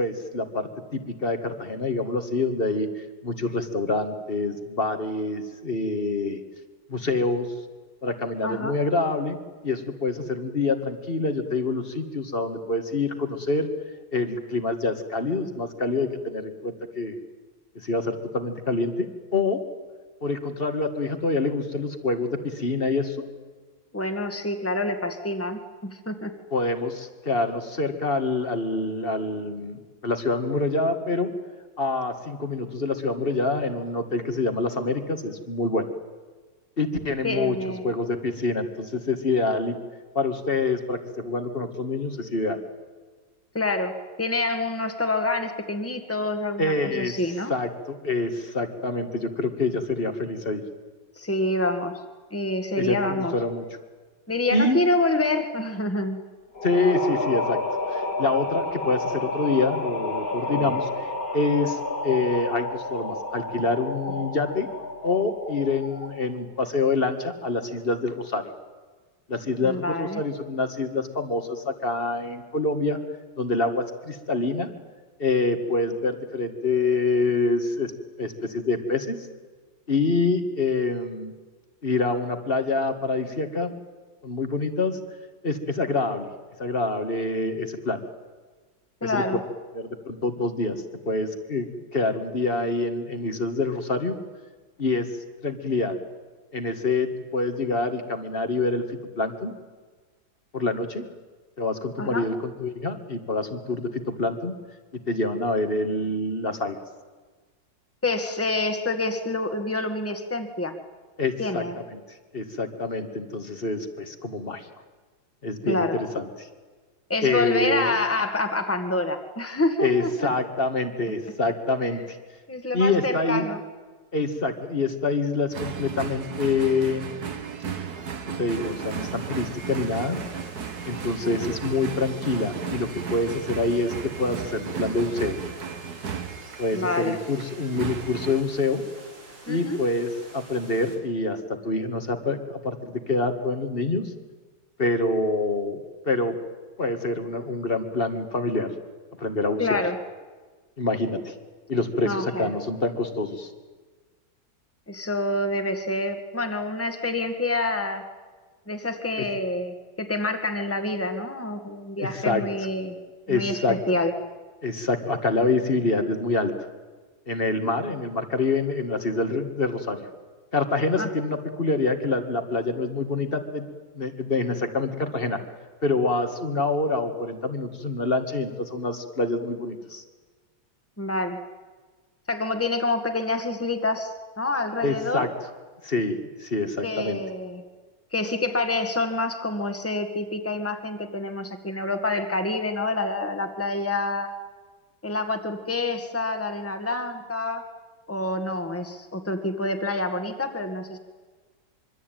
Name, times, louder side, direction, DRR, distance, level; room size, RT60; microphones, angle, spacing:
voice 1, 0.0-6.4 6.9-7.5 8.0-9.4 9.6-13.7 14.1-17.2 17.8-19.6 20.2-23.2 26.5-31.3 31.8-35.9 36.8-37.6 37.8-39.8 40.1-42.6 46.6-47.1 47.5-50.6 52.8-53.6 54.5-54.8 56.6-57.6 57.9-61.1 61.3-64.7 65.0-68.5 69.3-73.0 73.4-74.7 75.2-77.9 78.2-79.2 79.9-81.3 81.8-83.7 84.2-85.0 85.4-86.3 86.6-88.0 89.0-89.2 89.7-94.2 94.8-95.1 95.4-96.0 96.5-99.5 100.5-101.0 101.6-104.5 105.1-106.8 111.2-111.6 111.9-112.0 112.3-114.7 115.4-116.5 117.2-118.0 119.8-122.2 122.7-123.5 124.1-127.2 128.2-130.2 130.9-135.4 136.6-138.8 139.5-144.1 144.8-145.8 146.1-146.3 146.8-148.7 149.2-149.8 150.8-151.4 151.7-153.5 159.2-159.3 162.0-162.4 163.3-164.0 164.6-166.7 167.3-170.1 170.5-173.7 173.9-175.4 175.8-180.0 184.8-185.3 185.8-187.2, left 3 dB, 30° left, 8 dB, 2.0 m, -26 dB
voice 2, 8.4-8.8 23.9-26.3 37.2-37.8 43.5-47.5 51.2-52.0 52.3-53.3 54.3-56.2 69.6-70.2 89.0-89.4 102.0-102.3 108.0-110.7 111.4-111.8 115.7-116.0 117.1-120.3 122.5-123.6 131.2-131.5 136.7-137.2 139.5-139.8 149.6-150.0 152.0-152.5 154.9-158.0 158.7-163.0 163.3-164.1 171.0-171.1 181.0-181.4 182.3-185.3 186.8-187.6 188.1-194.3 195.0-197.7 198.1-201.0, left 2 dB, 5° left, 6 dB, 1.9 m, -27 dB
sound 1, 56.5-66.3, left 2 dB, 45° left, 3.0 m, -30 dB
sound 2, 125.5-138.4, right 6 dB, 55° right, 1.9 m, -35 dB
sound 3, 128.6-141.0, right 2 dB, 85° right, 5.8 m, -48 dB
25.5 x 24.0 x 9.2 m, 1.4 s
omnidirectional pair, 2.1 m